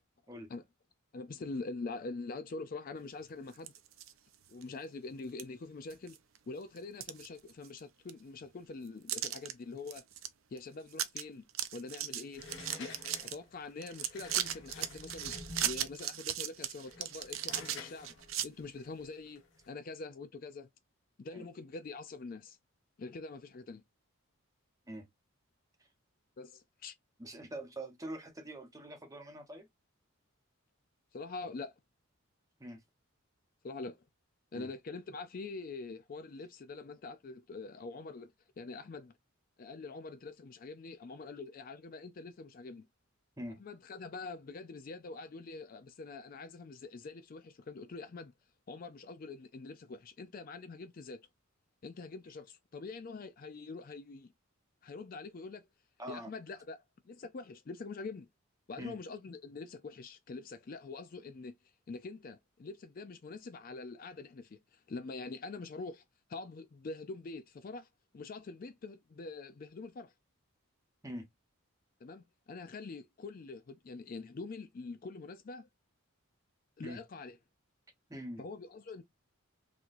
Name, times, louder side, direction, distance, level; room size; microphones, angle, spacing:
voice 1, 1.1-3.7 4.5-6.2 6.5-10.0 10.5-11.4 11.7-12.4 12.7-13.0 13.2-15.4 15.6-18.2 18.4-20.7 21.2-22.6 23.0-23.8 26.4-26.9 31.1-31.7 33.6-34.0 34.5-39.1 39.6-42.9 43.6-48.3 48.7-51.3 51.8-54.3 54.8-55.7 56.1-58.3 58.7-61.5 61.9-66.0 66.3-67.9 68.1-70.1 72.0-75.7 76.8-77.4 78.4-79.0, left 3 dB, 40° left, 0.4 m, -44 dB
sound 1, 3.5-4.1 4.6-4.7 5.4-5.5 5.9-6.4 6.8-7.8 8.1-8.2 9.1-9.5 9.9-10.3 10.6-10.7 10.9-11.2 11.5-13.4 13.8-18.5, right 11 dB, 70° right, 0.5 m, -37 dB
sound 2, 12.3-16.0 16.7-19.7, left 3 dB, 60° left, 1.2 m, -49 dB
voice 2, 27.2-29.7 32.6-32.8 34.5-34.7 43.4-43.6 56.0-56.3 58.8-59.0 71.0-71.3 76.8-77.0 78.1-78.4, right 1 dB, 15° right, 0.9 m, -44 dB
4.0 x 2.9 x 2.5 m
head